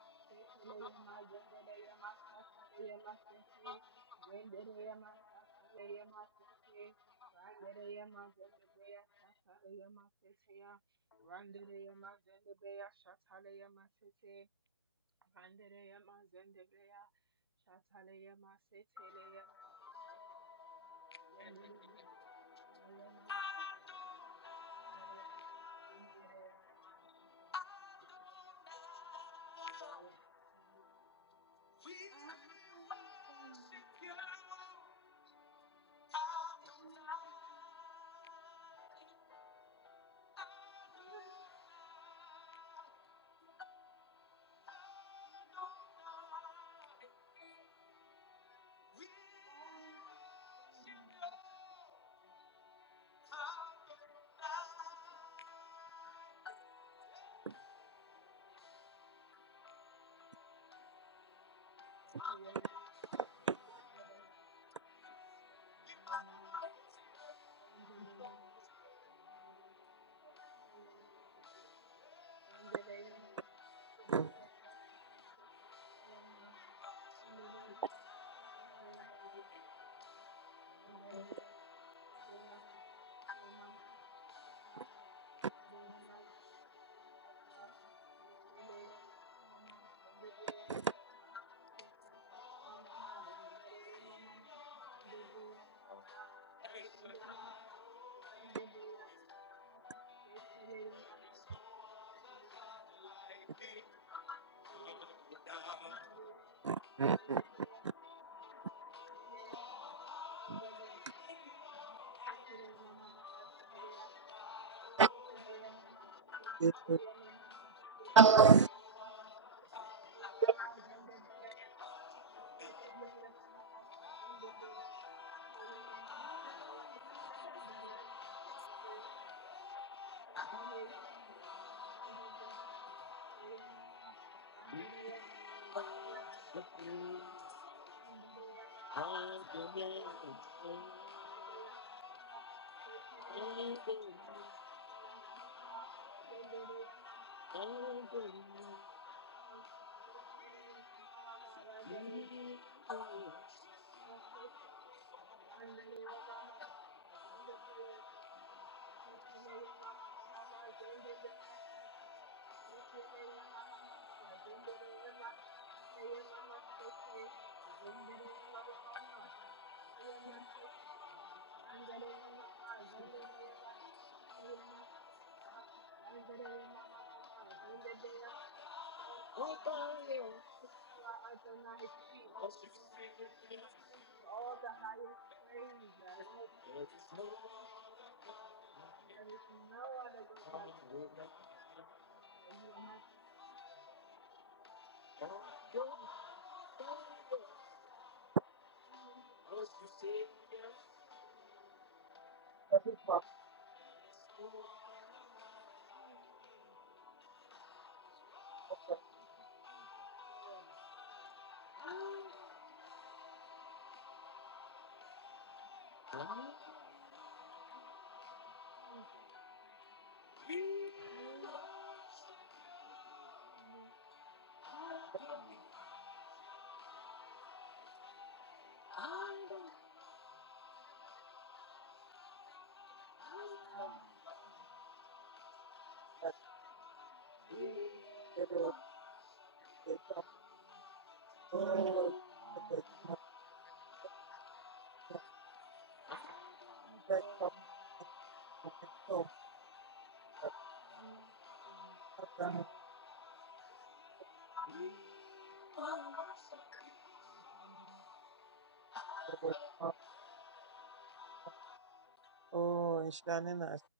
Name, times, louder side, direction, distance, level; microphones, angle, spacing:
voice 1, 0.3-3.8 4.2-6.3 6.7-6.9 7.3-10.8 11.2-14.5 15.2-17.1 17.7-20.0 21.3-22.0 22.4-23.3 24.7-25.4 25.9-26.8 27.4-27.5 28.3-28.5 29.0-29.1 29.9-30.2 30.5-30.8 32.1-32.9 33.3-34.2 36.8-37.3 40.9-41.4 45.3-45.4 49.4-50.1 50.6-51.1 62.0-62.7 63.4-63.5 63.9-64.5 65.5-66.4 67.6-68.5 68.8-69.8 70.2-71.7 72.5-75.5 75.9-76.6 77.2-77.9 78.4-79.2 79.6-79.7 80.7-81.5 82.1-82.9 83.3-84.0 84.5-84.9 85.6-86.4 86.7-86.9 87.2-87.8 88.2-90.7 91.8-92.2 92.5-96.4 96.7-97.6 98.1-99.8 100.2-101.4 101.8-103.1 103.4-103.8 104.5-105.1 105.7-106.7 107.0-108.5 109.0-109.9 110.4-111.0 111.6-111.8 112.3-114.7 115.1-118.5 119.0-119.2 119.6-119.8 120.1-122.3 122.6-126.1 126.6-126.9 127.4-128.2 128.7-129.4 129.7-129.9 130.3-131.0 131.7-134.2 134.5-135.3 136.0-136.5 136.9-137.1 137.7-139.0 139.9-140.2 140.6-140.7 141.1-142.5 142.9-143.8 144.2-144.3 144.9-145.9 146.2-147.7 149.3-149.7 150.1-152.8 153.9-154.8 155.4-156.6 157.1-158.0 158.4-158.6 159.0-162.2 162.7-167.3 167.7-171.2 171.5-173.8 174.2-174.9 175.4-175.7 176.0-179.9 180.9-182.4 182.7-183.4 183.6-186.8 187.1-187.7 188.2-188.4 189.0-191.3 191.8-193.2 193.6-193.9 195.4-195.5 195.9-196.1 198.9-199.3 205.9-206.8 209.2-210.8 218.8-219.2 221.0-221.7 222.8-224.0 225.2-226.1 226.9-227.0 227.3-227.4 230.3-230.5 233.6-234.8 237.4-238.5 240.2-240.8 242.3-243.1 246.1-248.4 250.8-252.0 252.3-252.9 254.6-255.1 257.2-258.1, right 5 dB, 50° right, 4.4 m, -55 dB
voice 2, 23.3-23.7 27.5-27.6 36.1-36.5 37.1-37.2 45.6-45.7 53.4-53.7 54.5-54.6 62.2-62.3 66.1-66.2 66.5-66.7 81.1-81.2 105.7-105.8 110.2-110.3 116.5-116.6 120.6-120.7 126.2-126.4 129.7-129.9 130.4-130.6 134.7-134.8 135.7-136.2 136.9-137.2 139.0-140.0 140.6-140.8 143.4-144.0 147.5-148.3 152.0-152.5 152.9-153.2 179.4-180.3 186.8-186.9 187.2-187.3 190.9-191.1 195.7-195.9 199.5-199.7 200.0-200.2 211.9-212.2 216.1-216.5 220.5-220.9 224.8-225.0 229.0-229.6 233.3-233.5 237.6-237.9 241.9-242.2 254.6-254.9 255.8-256.0, left 5 dB, 55° left, 1.1 m, -41 dB
voice 3, 63.2-63.8 74.1-74.3 85.4-85.5 90.7-90.8 106.6-107.4 110.5-110.6 115.0-115.1 116.6-117.0 118.2-118.7 202.7-203.2 208.9-209.0 236.2-236.3 238.4-238.7 239.9-240.2 241.5-242.1 242.7-242.8 245.1-245.2 247.1-247.5 249.1-249.3 250.4-250.5 252.2-252.6 259.4-259.5 259.8-259.9 262.5-263.8, right 5 dB, 75° right, 0.5 m, -30 dB
figure-of-eight pair, 165°, 16 cm